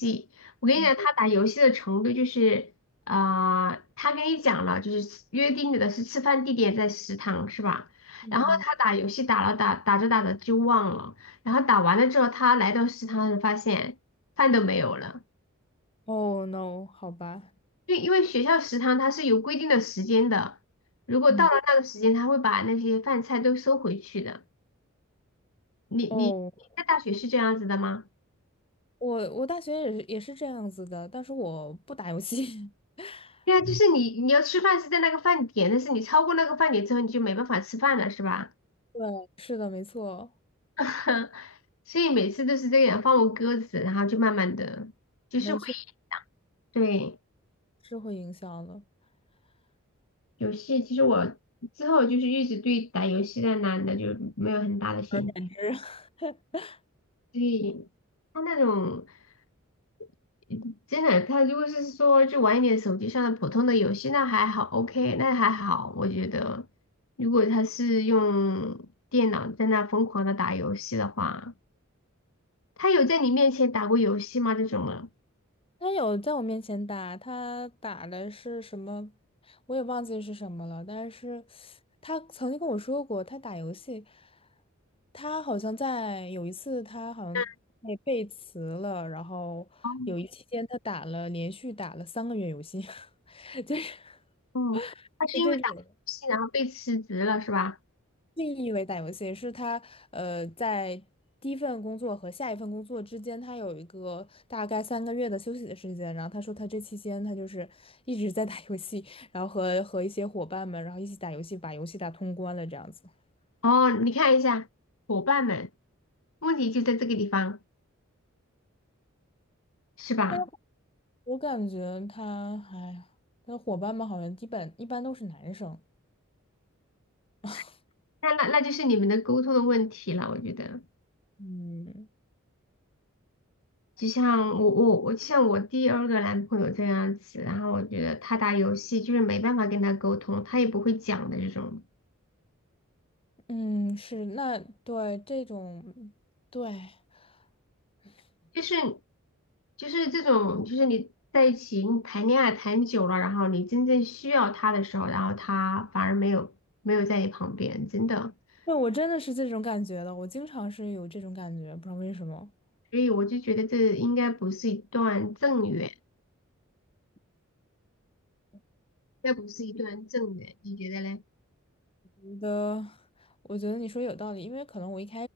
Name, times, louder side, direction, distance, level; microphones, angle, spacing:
voice 1, 0.0-2.7 3.1-13.9 14.4-15.2 17.9-20.6 21.1-24.4 25.9-26.3 26.9-28.0 33.5-38.5 40.8-41.6 41.9-44.9 45.3-45.8 46.1-46.2 46.8-47.2 50.4-51.3 51.8-55.3 57.3-57.8 58.4-59.1 60.5-66.7 67.2-68.8 69.1-71.5 72.8-75.1 87.3-87.5 89.8-90.1 94.5-94.8 95.2-95.7 96.1-97.8 113.6-114.7 115.1-115.7 116.4-117.6 120.0-120.4 127.5-127.6 128.2-130.8 134.0-141.8 148.6-149.0 149.8-151.1 151.3-156.5 156.9-158.3 162.9-165.9 169.2-171.2, left 3 dB, 75° left, 1.6 m, -25 dB
voice 2, 8.2-8.6 16.1-17.5 21.3-21.5 26.1-26.5 29.0-32.7 33.0-33.4 38.9-40.3 45.4-45.7 47.8-48.8 55.1-56.8 75.8-79.1 79.5-81.8 82.0-84.3 85.1-87.4 87.8-94.2 94.7-95.1 95.3-95.8 98.4-101.0 101.4-113.0 120.3-120.5 121.3-123.1 123.5-125.8 127.4-127.7 131.4-132.1 143.5-146.1 146.5-147.3 148.0-148.1 158.7-162.5 172.2-173.0 173.5-175.3, left 1 dB, 25° left, 7.3 m, -34 dB
head